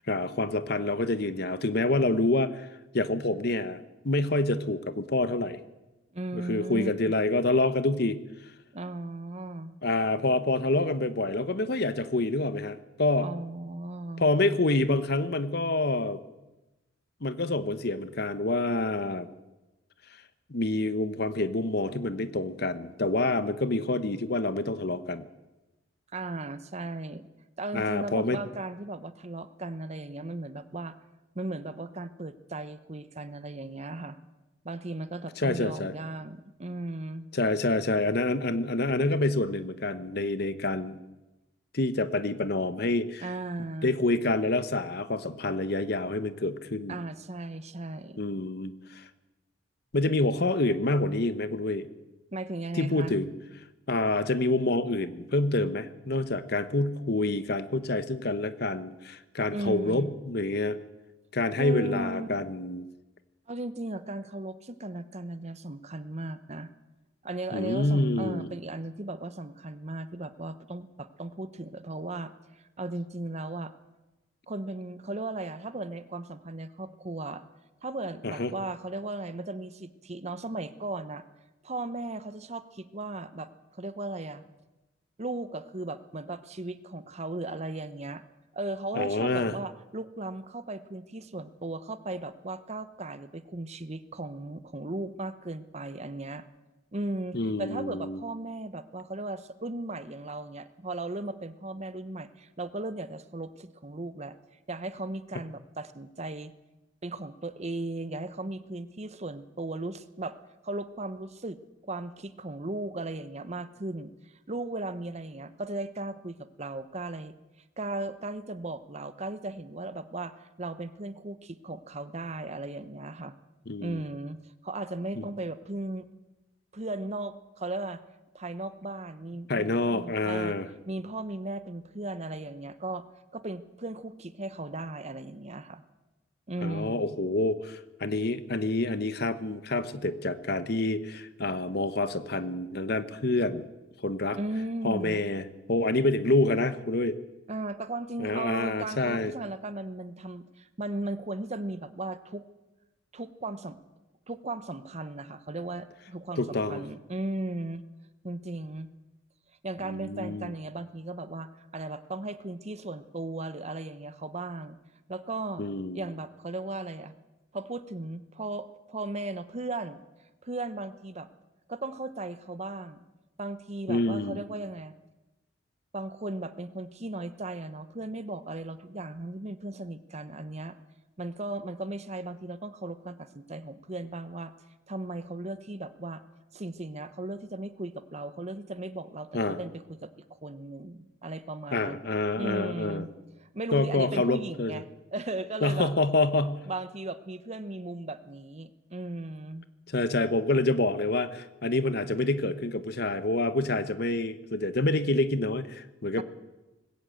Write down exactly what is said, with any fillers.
อ่าความสัมพันธ์เราก็จะยืนยาวถึงแม้ว่าเรารู้ว่าอย่างของผมเนี่ยไม่ค่อยจะถูกกับคุณพ่อเท่าไหร่อืก็คือคุยกันทีมไรก็ทะเลาะกันทุกทีอ๋ออ่าพอพอทะเลาะกันบ่อยๆเราก็ไม่ค่อยอยากจะคุยนึกออกไหมฮะก็อ๋อพอไม่คุยบางครั้งมันก็มันก็ส่งผลเสียเหมือนกันว่ามีความเห็นมุมมองที่มันไม่ตรงกันแต่ว่ามันก็มีข้อดีที่ว่าเราไม่ต้องทะเลาะกันอ่าใช่แต่เอาจอ่าริงๆแล้วพอไม่แบบว่าการที่แบบว่าทะเลาะกันอะไรอย่างเงี้ยมันเหมือนแบบว่ามันเหมือนแบบว่าการเปิดใจคุยกันอะไรอย่างเงี้ยค่ะบางทีมันก็แบบต้องใช่ใช่ใช่ ยอมย่างอืมใช่ใช่ใช่อันนั้นอันอันอันนั้นอันนั้นก็เป็นส่วนหนึ่งเหมือนกันในในการที่จะประนีประนอมให้อ่ได้าคุยกันและรักษาความสัมพันธ์ระยะยาวให้มันเกิดขึ้นอ่าใช่ใช่อืมมันจะมีหัวข้ออื่นมากกว่านี้อีกไหมคุณด้วยหมายถึงยังไงคะที่พูดถึงอ่าจะมีมุมมองอื่นเพิ่มเติมไหมนอกจากการพูดคุยการเข้าใจซึ่งกันและกันการอืเคารพมอย่างเงี้ยการอืให้เวลามกันเอาจริงๆอะการเคารพซึ่งกันและกันอันเนี้ยสำคัญมากนะอันเนี้ยอือันนี้ก็สำเออเป็นอีกมอันหนึงที่แบบว่าสำคัญมากที่แบบว่าต้องแบบต้องพูดถึงเลยเพราะว่าเอาจริงๆแล้วอะคนเป็นเขาเรียกว่าอะไรอะถ้าเปิดในความสัมพันธ์ในครอบครัวอะถ้าเปิดแบบอ่าฮะว่าเขาเรียกว่าอะไรมันจะมีสิทธิเนาะสมัยก่อนอะพ่อแม่เขาจะชอบคิดว่าแบบเขาเรียกว่าอะไรอะลูกก็คือแบบเหมือนแบบชีวิตของเขาหรืออะไรอย่างเงี้ย เออเขาก็อ่จะชอบแบบว่าาลุกล้ำเข้าไปพื้นที่ส่วนตัวเข้าไปแบบว่าก้าวก่ายหรือไปคุมชีวิตของของลูกมากเกินไปอันเนี้ยอืมอืแต่ถ้าเกิดแบบพ่อมแม่แบบว่าเขาเรียกว่ารุ่นใหม่อย่างเราเนี้ยพอเราเริ่มมาเป็นพ่อแม่รุ่นใหม่เราก็เริ่มอยากจะเคารพสิทธิ์ของลูกแล้วอยากให้เขามีการแบบตัดสินใจเป็นของตัวเองอยากให้เขามีพื้นที่ส่วนตัวรู้สึกแบบเคารพความรู้สึกความคิดของลูกอะไรอย่างเงี้ยมากขึ้นลูกเวลามีอะไรอย่างเงี้ยก็จะได้กล้าคุยกับเรากล้าอะไร กล้ากล้าที่จะบอกเรากล้าที่จะเห็นว่าแบบว่าเราเป็นเพื่อนคู่คิดของเขาได้อะไรอย่างเงี้ยค่ะอือืมมเขาอาจจะไม่ต้องไปแบบพึ่งเพื่อนนอกเขาเรียกว่าภายนอกบ้านมีภายนอมีกอ่า เอ่อมีพ่อมีแม่เป็นเพื่อนอะไรอย่างเงี้ยก็ก็เป็นเพื่อนคู่คิดให้เขาได้อะไรอย่างเงี้ยค่ะอือ๋อมโอ้โหอันนี้อันนี้อันนี้ข้ามข้ามสเต็ปจากการที่อ่ามองความสัมพันธ์ทางด้านเพื่อนคนรักอืพ่อแม่ม โอ้อันนี้ไปถึงลูกอะนะคุณด้วยอ่าแต่ความจริงเอ่ออ่าอ่าการเคาใช่รพซึ่งกันและกันมันมันทำมันมันควรที่จะมีแบบว่าทุกทุกความสัมทุกความสัมพันธ์นะคะเขาเรียกว่าทุกความถูกต้องสัมพันธ์อืมจริงๆอย่างอืการเป็นแฟนกันอย่างเงี้ยมบางทีก็แบบว่าอาจจะแบบต้องให้พื้นที่ส่วนตัวหรืออะไรอย่างเงี้ยเขาบ้างแล้วก็อือย่างแบบมเขาเรียกว่าอะไรอ่ะพอพูดถึงพ่อพ่อแม่เนาะเพื่อนเพื่อนบางทีแบบก็ต้องเข้าใจเขาบ้างบางทีแบอืมบว่าเขาเรียกว่ายังไง บางคนแบบเป็นคนขี้น้อยใจอ่ะเนาะเพื่อนไม่บอกอะไรเราทุกอย่างทั้งที่เป็นเพื่อนสนิทกันอันเนี้ยมันก็มันก็ไม่ใช่บางทีเราต้องเคารพการตัดสินใจของเพื่อนบ้างว่าทำไมเขาเลือกที่แบบว่าสิ่งสิ่งเนี้ยเขาเลือกที่จะไม่คุยกับเราเขาเลือกที่จะไม่บอกเราแต่เขาดันไปอ่าคุยกับอีกคนหนึ่งอะไรประมาณอ่านั้นอ่าอือ่ามอ่าไม่รู้ก็ก็ดิอันนี้เป็นเคารพเออ ผู้หญิงไงเออก็เลยแบบบางทีแบบมีเพื่อนมีมุมแบบนี้อืมใช่ใช่ผมก็เลยจะบอกเลยว่าอันนี้มันอาจจะไม่ได้เกิดขึ้นกับผู้ชายเพราะว่าผู้ชายจะไม่ส่วนใหญ่จะไม่ได้กินเล็กกินน้อยเหมือนกับเขา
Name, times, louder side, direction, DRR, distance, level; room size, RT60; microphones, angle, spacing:
voice 1, 0.0-2.7 2.9-5.6 6.3-8.2 9.8-13.3 14.2-16.2 17.2-19.3 20.5-25.3 27.7-28.4 35.4-35.9 37.3-41.0 41.7-43.3 43.8-47.0 48.2-49.0 49.9-51.9 52.7-53.3 53.9-60.8 61.3-62.9 67.5-68.5 78.2-78.5 88.9-89.5 97.3-98.2 123.7-124.0 125.2-125.3 129.5-130.7 136.6-143.7 144.0-144.4 144.8-147.2 148.2-149.3 156.4-156.8 159.8-160.5 165.6-166.0 173.9-174.4 189.3-189.6 191.7-193.1 193.7-194.8 195.6-196.6 199.9-206.2, left 2 dB, 55° left, 14 dB, 1.1 m, -27 dB
voice 2, 6.1-7.1 8.7-9.8 13.2-14.3 26.1-27.3 27.6-31.0 31.3-34.2 34.6-37.3 43.2-44.0 46.9-48.2 52.3-53.1 59.5-60.1 61.6-62.3 63.5-66.7 67.2-73.7 74.5-77.4 77.8-81.2 81.6-84.4 85.2-88.2 88.5-96.4 96.9-104.4 104.7-106.5 107.0-110.4 110.6-114.1 114.5-117.3 117.8-123.3 123.8-126.1 126.7-128.0 128.3-130.6 130.9-133.0 133.3-135.8 136.5-137.2 144.4-145.3 147.5-152.5 153.1-153.8 154.3-157.8 158.2-158.9 159.6-164.8 165.1-165.6 165.9-167.1 167.5-170.0 170.4-171.3 171.7-173.0 173.4-174.9 175.9-180.8 181.2-184.5 184.9-186.2 186.5-192.0 192.3-193.1 193.4-195.9 196.7-199.7 206.2-206.3, right 2 dB, 35° right, 14 dB, 0.9 m, -36 dB
20.0 x 16.5 x 7.8 m, 1.0 s
head